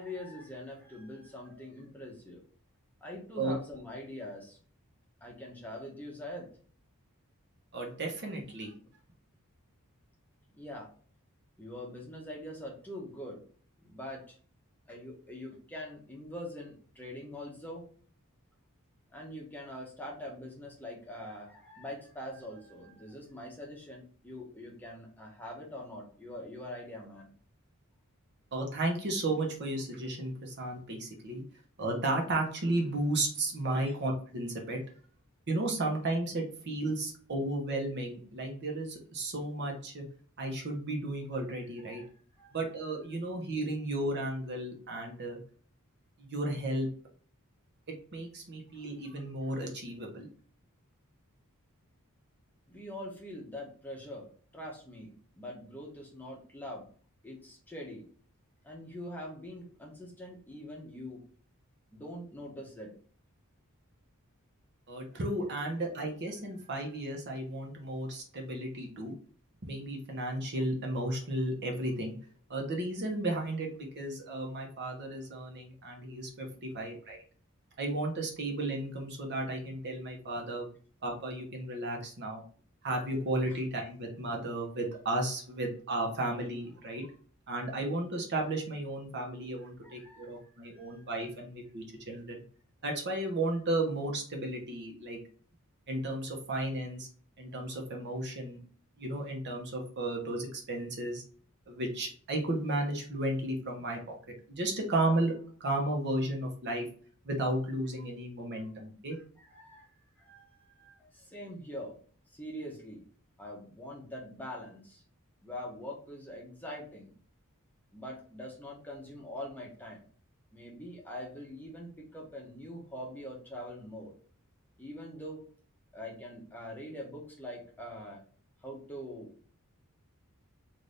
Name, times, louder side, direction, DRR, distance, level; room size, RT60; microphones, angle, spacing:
voice 1, 0.0-2.4 3.0-4.6 5.2-6.5 10.5-10.9 11.6-13.4 13.8-14.4 14.9-17.9 19.1-27.3 33.7-34.0 41.8-42.1 42.4-42.6 52.7-56.8 57.2-58.0 58.6-61.2 61.9-62.9 65.1-65.2 66.5-67.1 76.6-76.9 83.4-83.6 89.8-90.3 90.7-91.1 109.1-109.9 110.2-112.0 112.3-113.0 113.4-115.0 115.4-117.1 117.9-120.0 120.5-124.1 124.8-125.4 125.9-128.2 128.6-129.3, left 1 dB, 10° left, -1 dB, 0.7 m, -44 dB
voice 2, 7.7-8.7 28.5-31.4 31.8-34.8 35.5-40.0 40.4-42.0 42.5-45.4 46.3-46.9 48.1-50.3 64.9-69.1 69.6-72.1 72.5-77.2 77.8-80.7 81.0-82.4 82.8-87.1 87.5-92.4 92.8-95.2 95.9-97.1 97.4-98.6 99.0-101.2 101.7-104.2 104.5-105.3 105.6-106.8 107.2-109.2, right 1 dB, 50° right, 1 dB, 0.8 m, -34 dB
2.6 x 2.6 x 3.3 m, 0.44 s
head